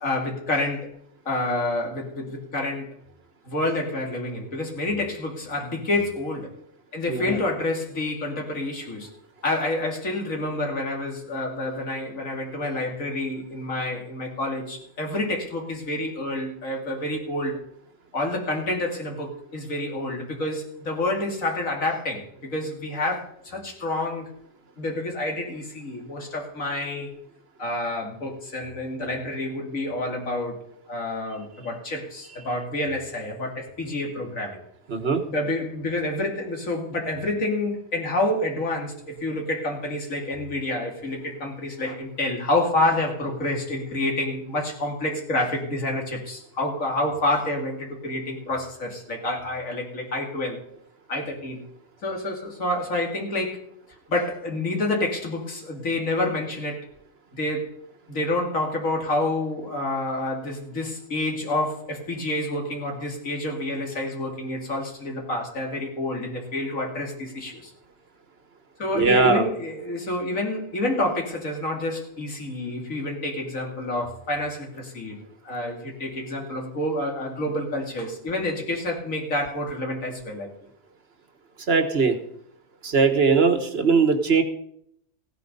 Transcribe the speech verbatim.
uh, with current uh, with, with with current world that we're living in, because many textbooks are decades old and they fail to Yeah. address the contemporary issues. I, I, I still remember when I was uh, when I when I went to my library in my in my college. Every textbook is very old, uh, very old. All the content that's in a book is very old because the world has started adapting. Because we have such strong be- because I did E C E. Most of my uh, books and in the library would be all about um, about chips, about V L S I, about F P G A programming. Mm-hmm. The be- because everything so but everything and how advanced, if you look at companies like Nvidia, if you look at companies like Intel, how far they have progressed in creating much complex graphic designer chips, how how far they have went into creating processors like i, I like like i twelve, i thirteen. So so so, so, so I think like, but neither the textbooks, they never mention it. They they don't talk about how uh, this this age of F P G A is working, or this age of V L S I is working. It's all still in the past. They're very old and they fail to address these issues. So e- even Yeah. e- so even even topics such as not just E C E, if you even take example of finance literacy, uh, if you take example of go, uh, uh, global cultures, even the education has to make that more relevant as well, I believe. Exactly. Exactly. You know, I mean, the change.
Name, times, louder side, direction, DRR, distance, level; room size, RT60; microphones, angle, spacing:
voice 1, 0.0-0.9 1.3-2.9 3.4-6.5 6.9-9.1 9.4-17.6 18.1-24.3 24.8-27.1 27.6-34.6 35.3-50.6 51.1-51.6 52.0-53.6 54.1-56.9 57.3-57.7 58.1-67.7 68.8-75.2 75.4-80.5, left 1 dB, 85° left, 1 dB, 2.9 m, -28 dB
voice 2, 7.1-7.4 34.9-35.2 68.9-69.5 81.7-82.2 82.8-84.4, right 4 dB, 50° right, 8 dB, 1.4 m, -20 dB
15.5 x 9.5 x 5.3 m, 0.70 s
omnidirectional pair, 1.4 m